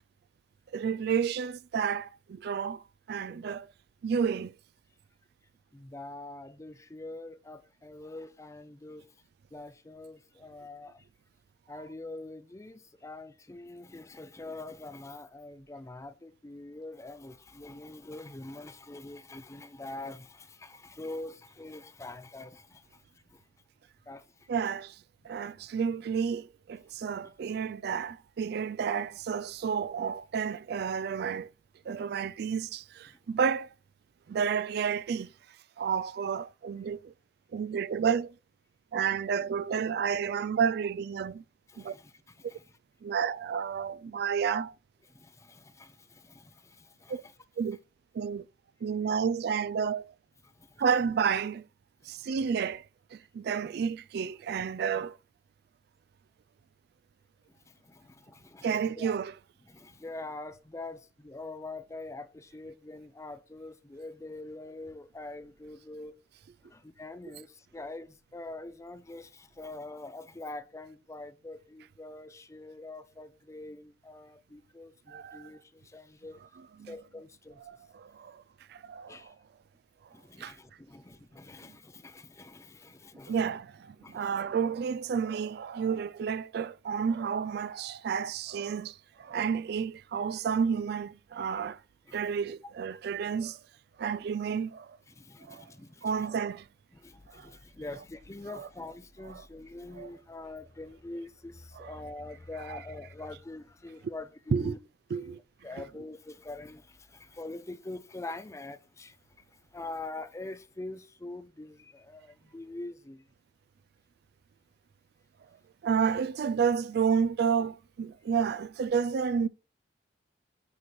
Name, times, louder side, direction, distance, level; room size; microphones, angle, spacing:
voice 1, 0.7-2.8 3.1-3.7 4.0-4.5 24.5-25.0 25.2-31.5 31.9-33.7 34.3-35.3 35.8-37.1 37.5-38.3 38.9-41.4 41.8-41.9 43.0-44.7 47.1-47.2 47.6-47.8 48.1-48.5 48.8-50.0 50.8-51.7 52.1-52.8 53.1-55.2 58.6-59.3 75.1-75.5 76.8-76.9 77.7-78.4 78.7-79.3 80.4-80.6 83.3-91.8 92.1-93.6 94.0-95.0 95.5-95.7 96.0-96.7 97.3-97.5 98.6-98.7 100.0-100.1 101.8-101.9 102.7-102.8 104.5-104.7 105.1-105.4 115.8-119.5, right 6 dB, 65° right, 0.3 m, -31 dB
voice 2, 5.7-9.1 9.5-11.1 11.7-23.4 24.1-24.5 27.2-27.3 33.1-33.2 41.7-42.7 45.1-47.3 50.4-50.8 52.1-52.3 57.5-59.2 59.7-66.2 66.6-76.4 76.9-77.6 79.1-79.3 80.1-83.4 84.0-84.3 85.9-86.0 88.2-88.3 89.3-89.4 92.1-92.2 95.1-96.3 96.9-104.8 105.1-113.3, left 2 dB, 15° left, 0.5 m, -44 dB
9.4 x 3.2 x 4.2 m
head